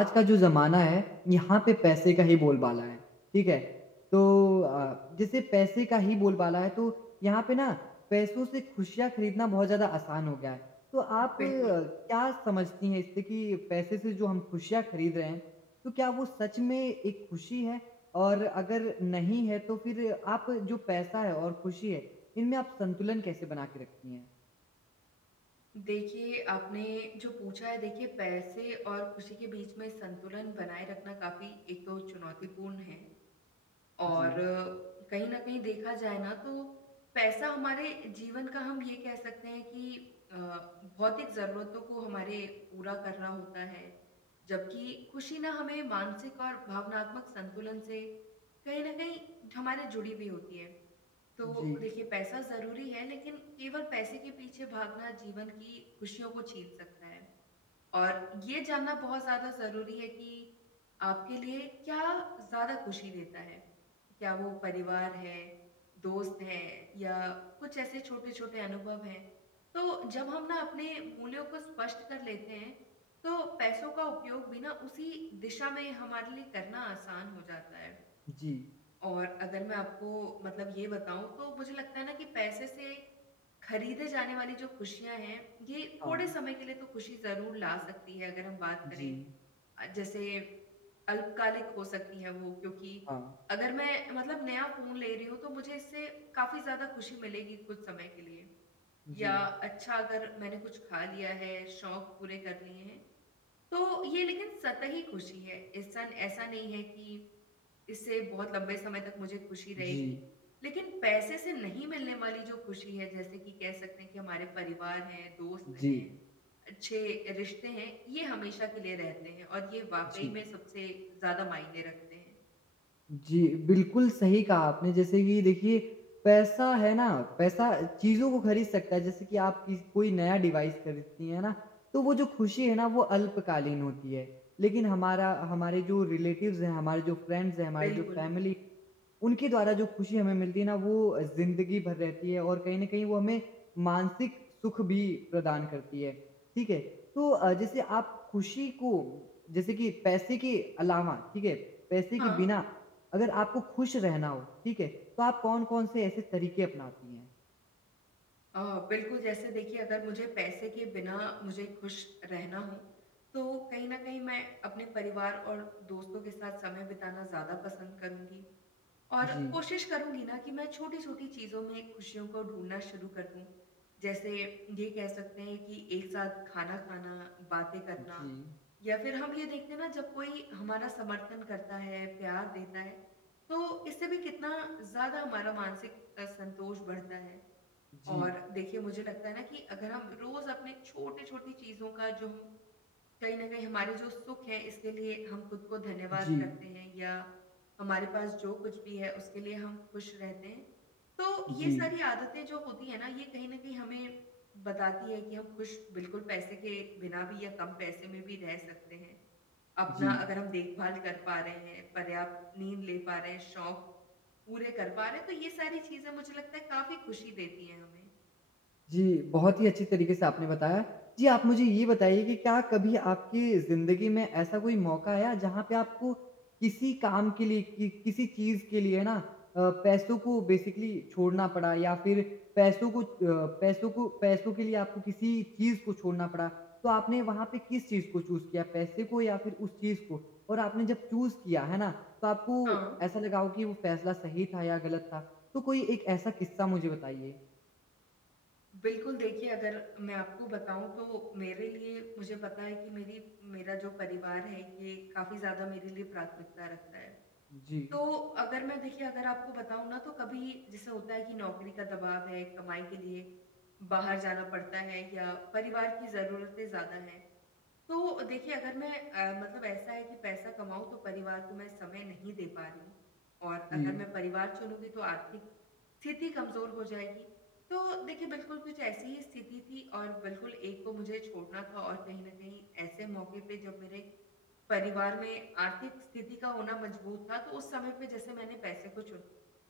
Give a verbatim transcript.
आज का जो ज़माना है, यहाँ पे पैसे का ही बोलबाला है, ठीक है? तो अ, जैसे पैसे का ही बोलबाला है, तो यहाँ पे ना पैसों से खुशियाँ खरीदना बहुत ज़्यादा आसान हो गया है। तो आप अ, बिल्कुल। क्या समझती हैं इससे कि पैसे से जो हम खुशियाँ खरीद रहे हैं, तो क्या वो सच में एक खुशी है? और अगर नहीं है, तो फिर आप जो पैसा है और खुशी है, इनमें आप संतुलन कैसे बना के रखती हैं? देखिए, आपने जो पूछा है देखिए पैसे और खुशी के बीच में संतुलन बनाए रखना काफ़ी एक तो चुनौतीपूर्ण है जी। और कहीं न कहीं देखा जाए ना तो पैसा हमारे जीवन का हम ये कह सकते हैं कि अ, भौतिक ज़रूरतों को हमारे पूरा कर रहा होता है। जबकि खुशी ना हमें मानसिक और भावनात्मक संतुलन से कहीं न कहीं हमारे जुड़ी हुई होती है। जी। तो देखिए पैसा ज़रूरी है लेकिन केवल पैसे के पीछे भागना जीवन की खुशियों को छीन सकता है। और ये जानना बहुत ज़्यादा ज़रूरी है कि आपके लिए क्या ज़्यादा खुशी देता है? क्या वो परिवार है, दोस्त हैं या कुछ ऐसे छोटे-छोटे अनुभव हैं? तो जब हम ना अपने मूल्यों को स्पष्ट कर लेते हैं, तो पैसों का उपयोग भी ना उसी दिशा में हमारे लिए करना आसान हो जाता है। जी। और अगर मैं आपको मतलब ये बताऊँ तो मुझे लगता है ना कि पैसे से खरीदे जाने वाली जो खुशियाँ हैं, ये थोड़े हाँ। समय के लिए तो खुशी ज़रूर ला सकती है अगर हम बात जी। करें। अ, जैसे अल्पकालिक हो सकती है वो क्योंकि हाँ। अगर मैं मतलब नया फ़ोन ले रही हूँ तो मुझे इससे काफ़ी ज़्यादा खुशी मिलेगी कुछ समय के लिए। जी। या अच्छा अगर मैंने कुछ खा लिया है, शौक पूरे कर लिए हैं, तो ये लेकिन सतही खुशी है। ऐसा ऐसा नहीं है कि इससे बहुत लंबे समय तक मुझे खुशी जी। रहेगी। लेकिन पैसे से नहीं मिलने वाली जो खुशी है, जैसे कि कह सकते हैं कि हमारे परिवार हैं, दोस्त जी। हैं, अच्छे रिश्ते हैं, ये हमेशा के लिए रहते हैं और ये वाक़ई जी। में सबसे ज़्यादा मायने रखते हैं। जी, बिल्कुल सही कहा आपने। जैसे कि देखिए, पैसा है ना, पैसा चीज़ों को खरीद सकता है। जैसे कि आप किस कोई नया डिवाइस खरीदती हैं ना, तो वो जो खुशी है ना, वो अल्पकालीन होती है। लेकिन हमारा हमारे जो रिलेटिव्स हैं, हमारे जो फ्रेंड्स हैं, हमारी जो बिल्कुल, फैमिली, उनके द्वारा जो खुशी हमें मिलती है ना, वो ज़िंदगी भर रहती है और कहीं न कहीं वो हमें मानसिक सुख भी प्रदान करती है। ठीक है? तो अ, जैसे आप खुशी को जैसे कि पैसे के अलावा, ठीक है? पैसे के हाँ। बिना अगर आपको खुश रहना हो, ठीक है? तो आप कौन-कौन से ऐसे तरीके अपनाती हैं? अ, बिल्कुल, जैसे देखिए अगर मुझे पैसे के बिना मुझे खुश रहना हो, तो कहीं न कहीं मैं अपने परिवार और दोस्तों के साथ समय बिताना ज़्यादा पसंद करूँगी। और जी। कोशिश करूँगी ना कि मैं छोटी-छोटी चीज़ों में खुशियों को ढूँढना शुरू कर दूँ। जैसे ये कह सकते हैं कि एक साथ खाना खाना, बातें करना जी। या फिर हम ये देखते हैं ना जब कोई हमारा समर्थन करता है, प्यार देता है, तो इससे भी कितना ज़्यादा हमारा मानसिक अ, संतोष बढ़ता है। जी। और देखिए मुझे लगता है ना कि अगर हम रोज़ अपने छोटी-छोटी चीज़ों का जो हम कहीं न कहीं हमारे जो सुख है इसके लिए हम खुद को धन्यवाद जी। करते हैं या हमारे पास जो कुछ भी है उसके लिए हम खुश रहते हैं। तो ये जी। सारी आदतें जो होती हैं ना ये कहीं न कहीं हमें बताती है कि हम खुश बिल्कुल पैसे के बिना भी या कम पैसे में भी रह सकते हैं। जी। अपना अगर हम देखभाल कर पा रहे हैं, पर्याप्त नींद ले पा रहे हैं, शौक पूरे कर पा रहे हैं, तो ये सारी चीज़ें मुझे लगता है काफ़ी खुशी देती हैं हमें। जी, बहुत ही अच्छी तरीके से आपने बताया। जी, आप मुझे ये बताइए कि क्या कभी आपकी ज़िंदगी में ऐसा कोई मौका आया जहाँ पे आपको किसी काम के लिए कि किसी चीज़ के लिए ना अ, पैसों को बेसिकली छोड़ना पड़ा या फिर पैसों को अ, पैसों को पैसों के लिए आपको किसी चीज़ को छोड़ना पड़ा? तो आपने वहाँ पे किस चीज़ को चूज़ किया, पैसे को या फिर उस चीज़ को? और आपने जब चूज़ किया, है ना, तो आपको हाँ। ऐसा लगा हो कि वो फैसला सही था या गलत था? तो कोई एक ऐसा किस्सा मुझे बताइए। बिल्कुल, देखिए अगर मैं आपको बताऊँ तो मेरे लिए मुझे पता है कि मेरी मेरा जो परिवार है ये काफ़ी ज़्यादा मेरे लिए प्राथमिकता रखता है। जी। तो अगर मैं देखिए अगर आपको बताऊँ ना तो कभी जैसे होता है कि नौकरी का दबाव है, कमाई के लिए बाहर जाना पड़ता है या परिवार की ज़रूरतें ज़्यादा हैं। तो देखिए अगर मैं अ, मतलब ऐसा है कि पैसा कमाऊँ तो परिवार को मैं समय नहीं दे पा रही हूँ और जी। अगर मैं परिवार चुनूँगी तो आर्थिक स्थिति कमज़ोर हो जाएगी। तो देखिए बिल्कुल कुछ ऐसी ही स्थिति थी और बिल्कुल एक को मुझे छोड़ना था और कहीं न कहीं ऐसे मौके पे जब मेरे परिवार में आर्थिक स्थिति का होना मजबूत था, तो उस समय पे जैसे मैंने पैसे को चुना।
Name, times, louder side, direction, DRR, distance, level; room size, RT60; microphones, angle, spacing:
voice 1, 0.0-3.0 3.3-3.6 4.1-7.0 7.2-7.8 8.1-10.6 10.9-15.4 15.8-17.8 18.1-22.0 22.4-24.2 34.2-34.3 51.6-51.8 78.4-78.6 86.0-86.2 89.0-89.3 93.1-93.3 99.1-99.4 109.9-110.2 115.7-116.1 120.2-120.3 123.1-125.8 126.2-131.5 131.9-134.3 134.6-138.5 139.2-143.4 143.8-144.3 144.6-146.2 146.6-146.8 147.2-148.1 148.3-149.2 149.5-151.6 151.9-152.6 153.1-154.9 155.2-157.3 169.3-169.5 178.2-178.5 188.0-188.3 196.2-196.5 201.6-201.9 210.0-210.2 218.9-220.9 221.2-226.1 226.6-229.2 229.5-232.3 232.6-236.5 236.8-240.2 240.5-241.9 242.2-245.2 245.5-247.4 257.5-257.9 273.7-274.0, left 1 dB, 15° left, 6 dB, 0.6 m, -29 dB
voice 2, 11.4-11.7 25.7-33.1 34.0-34.7 35.1-36.7 37.1-40.0 40.3-43.9 44.4-48.1 48.6-50.7 51.4-56.7 57.0-57.2 57.9-60.4 61.0-63.6 64.2-65.5 66.0-69.2 69.7-72.7 73.2-78.0 79.0-83.0 83.6-87.8 88.1-89.1 89.8-90.4 91.1-93.0 93.5-98.5 99.1-103.0 103.7-107.2 107.9-110.2 110.6-116.0 116.7-120.5 120.7-122.4 137.8-138.2 152.2-152.4 158.5-162.8 163.3-168.4 169.1-173.5 174.0-178.3 178.8-183.0 183.5-185.9 186.2-187.4 188.1-192.5 193.2-197.3 197.8-200.6 201.2-204.1 204.5-208.6 208.9-209.2 209.8-212.3 212.5-213.7 214.5-218.1 242.6-242.9 248.7-257.1 257.9-263.2 263.8-267.2 267.9-272.9 273.4-275.4 276.0-277.3 277.7-284.0 284.7-289.2, left 1 dB, 50° left, 0 dB, 3.1 m, -38 dB
18.5 x 13.5 x 3.9 m, 0.99 s
head